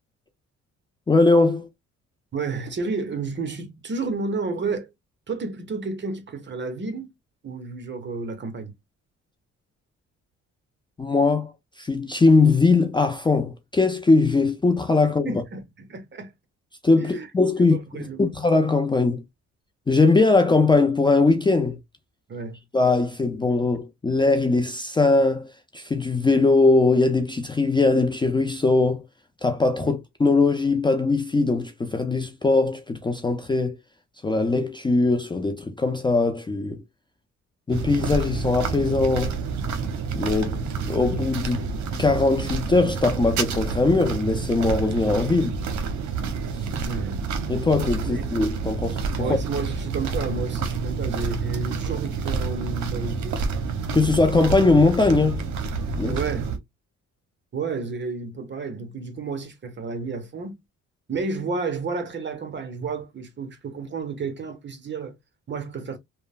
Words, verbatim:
Ouais, Léon. Ouais, Thierry, euh, je me suis toujours demandé en vrai, toi, t'es plutôt quelqu'un qui préfère la ville ou genre euh, la campagne? Moi, je suis team ville à fond. Qu'est-ce que je vais foutre à la campagne? S'il te plaît, qu'est-ce que Je je vois pourquoi, vais je vois. foutre à la campagne? J'aime bien la campagne pour un week-end. Ouais. Bah, il fait bon, l'air il est sain, tu fais du vélo, il y a des petites rivières, des petits ruisseaux, t'as pas trop de technologie, pas de wifi, donc tu peux faire du sport, tu peux te concentrer sur la lecture, sur des trucs comme ça. Tu... Les paysages ils sont apaisants. Mais au bout de quarante-huit heures, je tape ma tête contre un mur. Laissez-moi revenir en ville. Hmm. Et toi, t'es- t'es- t'es- t'en penses Moi quoi? aussi, moi aussi, je suis comme ça. Moi aussi, je suis comme ça. J'ai j'ai toujours vécu dans, dans les villes. Que ce soit campagne ou montagne, hein. Mais Ouais, ouais, j'ai un peu pareil. Donc, du coup, moi aussi, je préfère la vie à fond. Mais je vois, je vois l'attrait de la campagne. Je vois que je peux, je peux comprendre que quelqu'un puisse dire, moi, je préfère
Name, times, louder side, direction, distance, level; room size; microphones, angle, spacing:
voice 1, 1.1-1.7 11.0-11.5 11.8-15.3 16.8-19.2 19.9-21.8 22.7-29.0 29.4-33.7 34.2-36.8 37.7-39.4 40.1-41.7 42.0-45.6 47.5-49.3 53.9-55.4 56.0-56.2, left 3 dB, 15° left, 0.4 m, -21 dB
voice 2, 2.3-4.9 5.3-7.1 7.4-8.7 15.2-16.3 17.0-17.3 17.6-18.3 22.3-22.6 29.8-29.9 46.8-47.3 48.1-48.3 49.2-53.4 56.1-56.6 57.5-60.5 61.1-65.2 65.5-66.0, right 4 dB, 40° right, 0.8 m, -31 dB
sound 1, 37.7-56.6, right 5 dB, 70° right, 0.8 m, -28 dB
3.1 x 2.1 x 2.3 m
cardioid pair, 90°, 30 cm